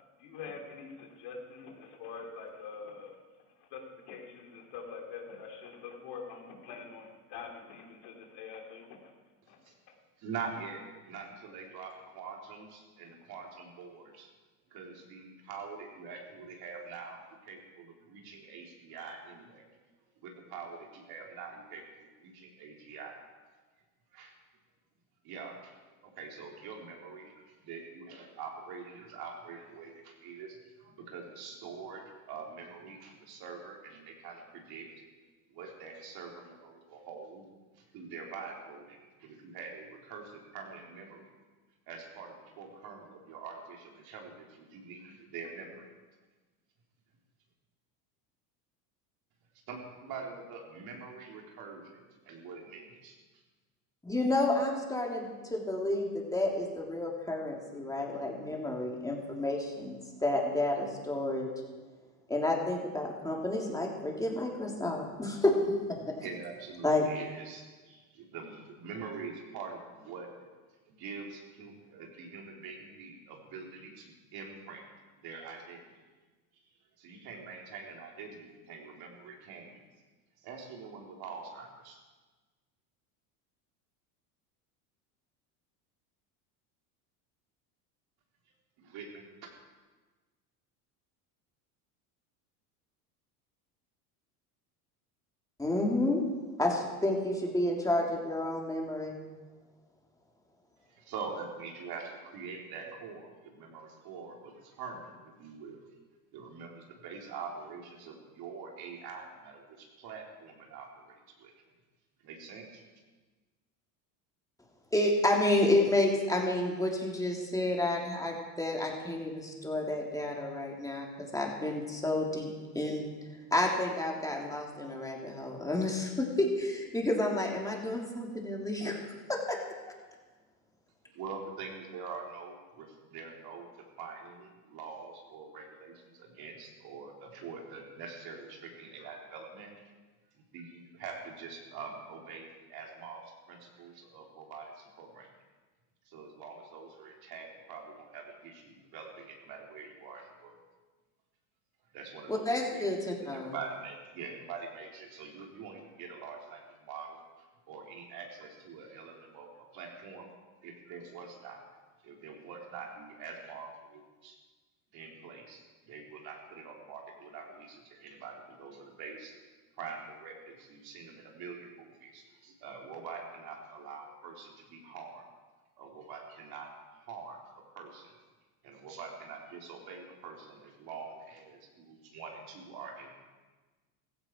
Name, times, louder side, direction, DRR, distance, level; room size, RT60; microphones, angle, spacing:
voice 1, 0.2-3.2 3.6-9.1 9.5-9.6 9.9-10.0, left 5 dB, 60° left, 2 dB, 3.3 m, -45 dB
voice 2, 10.2-14.3 14.7-19.6 20.2-23.1 24.1-24.3 25.2-34.9 35.5-37.4 37.7-41.3 41.9-45.9 49.7-53.2 66.2-70.3 70.9-74.8 75.2-75.9 77.0-79.8 80.4-82.0 88.8-89.5 100.8-105.9 106.3-111.5 112.2-112.8 131.0-133.7 134.0-139.7 140.3-145.3 146.1-150.6 151.9-160.3 160.6-161.6 162.0-164.4 164.9-169.3 169.8-175.3 175.8-176.7 176.9-178.1 178.6-183.1, right 5 dB, 55° right, 0 dB, 3.7 m, -45 dB
voice 3, 54.0-61.5 62.3-66.3 66.8-67.0 95.6-96.2 96.6-99.2 114.9-123.0 123.5-129.0 129.3-129.6 152.3-153.5, left 1 dB, 10° left, -1 dB, 3.4 m, -30 dB
16.0 x 15.5 x 4.7 m, 1.3 s
supercardioid pair, 100°, 45 cm